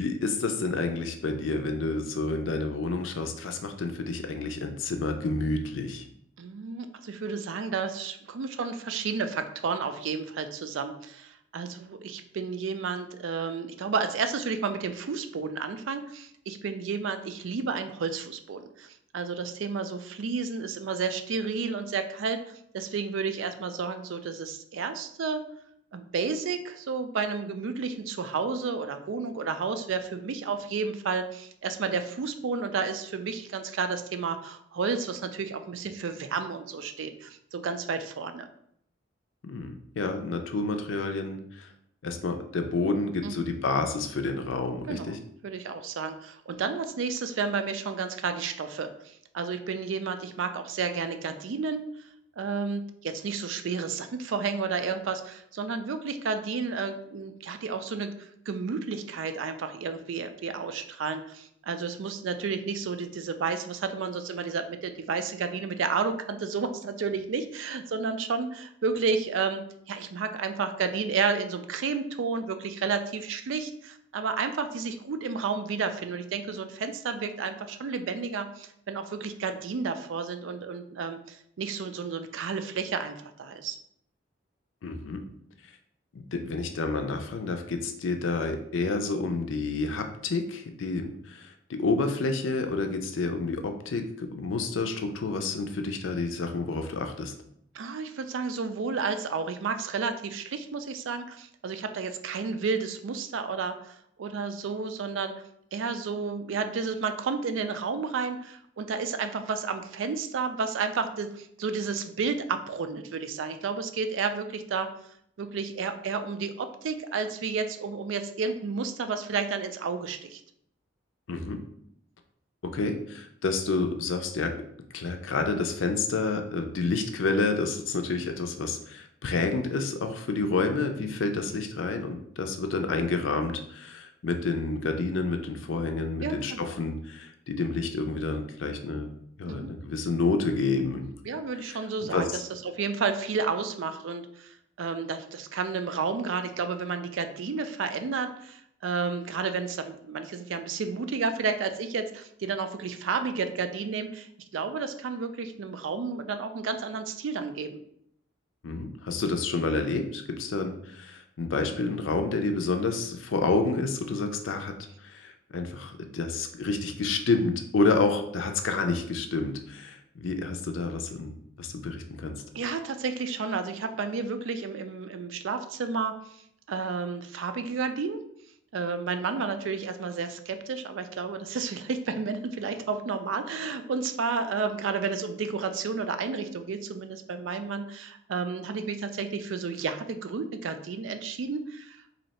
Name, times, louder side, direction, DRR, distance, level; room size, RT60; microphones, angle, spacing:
voice 1, 0.0-6.0 39.4-41.7 42.0-45.2 84.8-85.2 86.1-97.3 121.3-121.6 122.6-124.5 124.9-139.1 139.4-141.1 141.6-141.8 142.1-142.4 158.6-164.7 165.0-172.4, left 3 dB, 90° left, 6 dB, 0.5 m, -29 dB
voice 2, 6.4-22.4 22.7-25.5 25.9-38.5 43.2-43.5 44.9-45.2 45.4-51.9 52.4-69.6 69.9-83.8 97.7-105.3 105.7-114.9 115.4-120.4 136.2-136.8 139.5-139.7 141.3-157.8 172.5-176.1 176.7-178.2 178.7-192.0, right 5 dB, 90° right, 9 dB, 0.4 m, -31 dB
3.2 x 2.8 x 4.1 m, 0.69 s
head